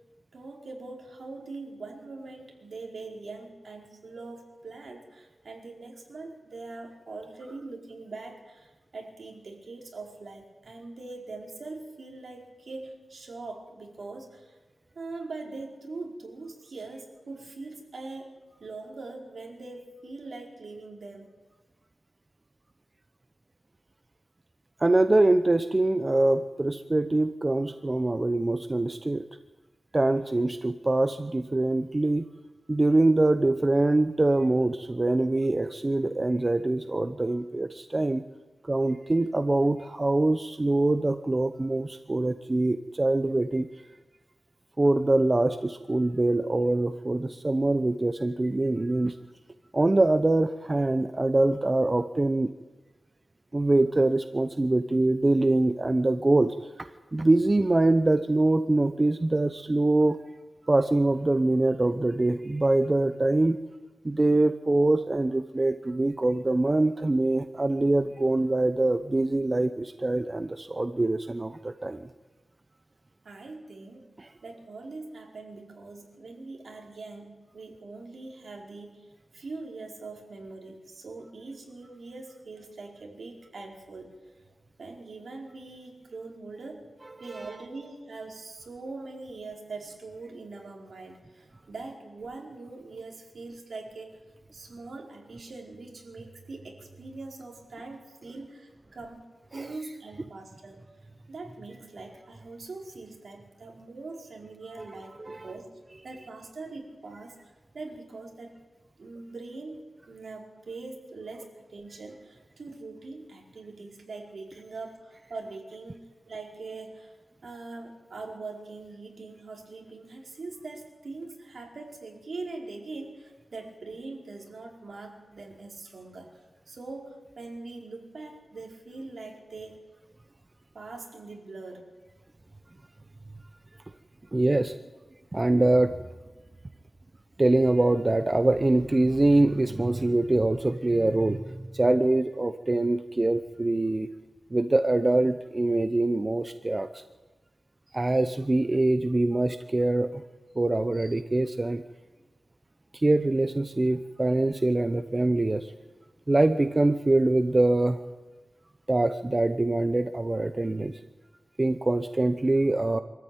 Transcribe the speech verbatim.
talk about how the one moment they were young and full of plans, and the next month they are already looking back at the decades of life, and they themselves feel like a shock because uh, but they through those years who feels a longer when they feel like leaving them. Another interesting uh, perspective comes from our emotional state. Time seems to pass differently during the different uh, moods when we exceed anxieties or the impaired time. Count think about how slow the clock moves for a chi- child waiting for the last school bell or for the summer vacation to begin means. On the other hand, adults are often with uh, responsibility, dealing, and the goals. Busy mind does not notice the slow passing of the minute of the day. By the time they pause and reflect, week of the month may earlier gone by the busy lifestyle and the short duration of the time. I think that all this happened because when we are young, we only have the few years of memory. So each new year feels like a big and full. When even we grown older, we already have so many years that stored in our mind that one new year feels like a small addition which makes the experience of time feel continuous and faster. That makes like I also feels that the more familiar life because that faster it pass that because that mm, brain mm, uh, pays less attention to routine activities like waking up or waking like a uh, or working, eating or sleeping, and since that things happens again and again, that brain does not mark them as stronger. So when we look back, they feel like they passed in the blur. Yes, and uh, telling about that our increasing responsibility also play a role. Child is often carefree with the adult imaging most tasks. As we age, we must care for our education, care relationship, financial and the families. Life becomes filled with the tasks that demanded our attendance. Being constantly uh,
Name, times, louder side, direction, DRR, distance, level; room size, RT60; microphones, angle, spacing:
voice 1, 0.3-14.6 14.9-18.3 18.6-21.4 73.2-74.1 74.4-84.3 84.8-86.9 87.2-94.1 94.5-100.8 101.3-105.7 106.0-108.5 109.0-116.0 116.3-117.2 117.4-129.8 130.7-131.9, right 3 dB, 70° right, 0 dB, 4.8 m, -42 dB
voice 2, 24.8-29.3 29.9-32.3 32.7-38.2 38.6-43.7 44.8-49.2 49.7-52.5 53.5-56.6 57.1-60.2 60.6-63.6 64.0-72.0 74.2-74.3 87.3-87.6 99.5-99.7 104.8-104.9 105.2-105.5 134.3-134.7 135.3-136.0 137.4-144.1 144.5-147.0 147.9-150.2 150.5-151.8 152.9-155.7 156.3-158.0 158.9-161.0 161.6-163.0, right 2 dB, 30° right, 10 dB, 0.8 m, -24 dB
25.0 x 14.0 x 9.3 m, 1.3 s
wide cardioid pair, 85°, 0 cm